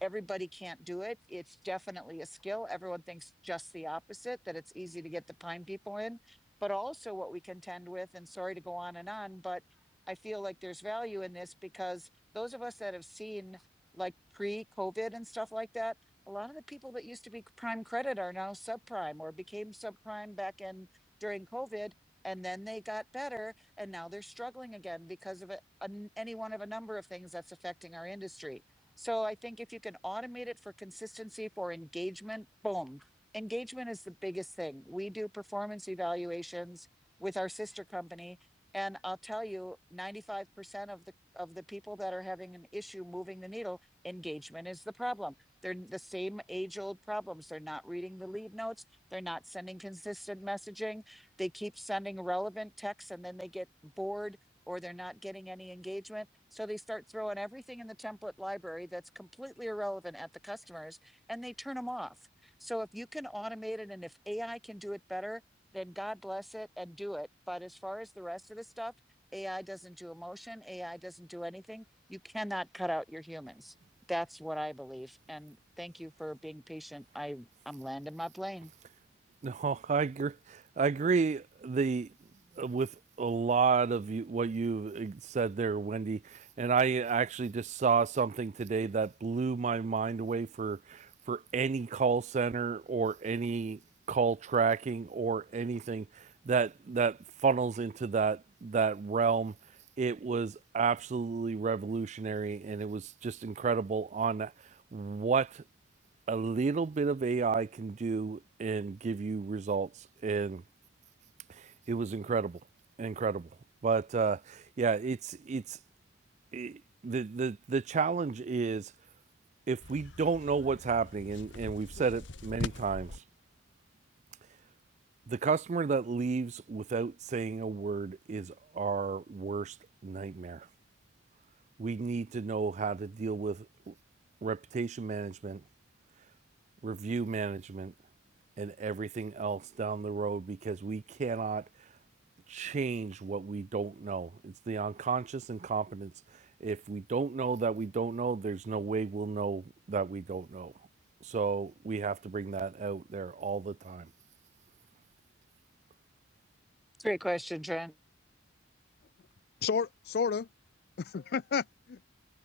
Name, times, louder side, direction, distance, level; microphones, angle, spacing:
voice 1, 0.0-9.6 10.1-12.1 12.3-13.6 13.9-15.9 16.3-20.9 21.2-21.9 22.2-28.6 29.0-33.0 33.3-36.9 37.2-38.4 38.7-41.0 41.3-43.8 44.0-45.3 45.6-48.8 49.1-54.4 54.7-56.3 56.5-62.1 62.4-65.4 65.7-68.9 69.3-73.7 74.1-78.7 157.0-157.9, equal, ahead, 1.6 m, -40 dB
voice 2, 79.4-82.1 82.6-93.8 94.1-99.6 100.0-104.5 104.9-105.6 106.3-110.6 111.5-112.6 113.0-113.5 113.8-115.8 116.5-118.9 119.7-123.2 125.3-129.8 130.0-130.7 131.8-133.9 134.4-135.6 136.8-137.9 138.6-141.7 142.5-146.1 146.6-150.7 151.2-154.1, right 5 dB, 40° right, 0.3 m, -32 dB
sound 1, 119.8-123.2, left 2 dB, 80° left, 1.3 m, -42 dB
voice 3, 159.6-160.5 161.0-162.1, left 6 dB, 55° left, 0.4 m, -31 dB
head